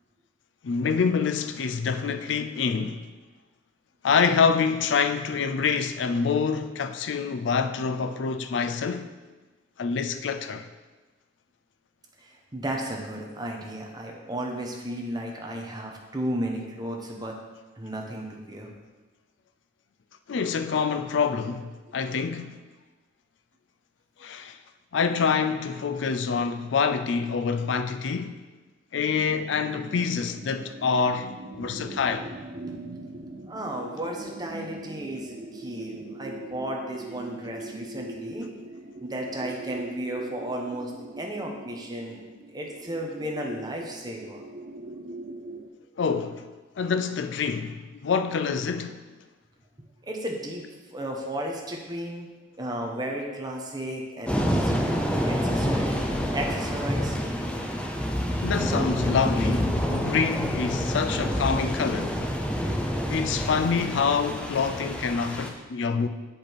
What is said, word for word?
Minimalist is definitely in. I have been trying to embrace a more capsule wardrobe approach myself, a less clutter. That's a good idea. I always feel like I have too many clothes but nothing to wear. It's a common problem, I think. I try to focus on quality over quantity eh, and pieces that are versatile. Ah, versatility is key. I bought this one dress recently that I can wear for almost any occasion. It's uh, been a lifesaver. Oh, and that's the dream. What color is it? It's a deep uh, forest green, uh, very classic, and it comes with good accessor- accessories. That sounds lovely. Green is such a calming color. It's funny how clothing can affect your mood.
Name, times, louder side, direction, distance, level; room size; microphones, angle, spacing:
voice 1, 0.6-3.1 4.0-9.1 9.8-10.7 20.3-22.6 24.2-24.6 24.9-28.4 28.9-31.3 31.6-32.3 46.0-46.5 46.8-49.0 58.4-62.3 63.1-66.1, left 5 dB, 75° left, 0.4 m, -26 dB
voice 2, 12.2-17.3 17.8-18.7 31.6-38.5 39.0-40.9 41.2-42.2 42.5-44.4 50.0-50.6 50.9-52.3 52.6-57.2, right 1 dB, 20° right, 1.0 m, -34 dB
sound 1, 29.0-45.7, right 2 dB, 45° right, 0.5 m, -42 dB
sound 2, 54.3-65.5, equal, 5° left, 0.6 m, -27 dB
8.4 x 5.1 x 4.5 m
head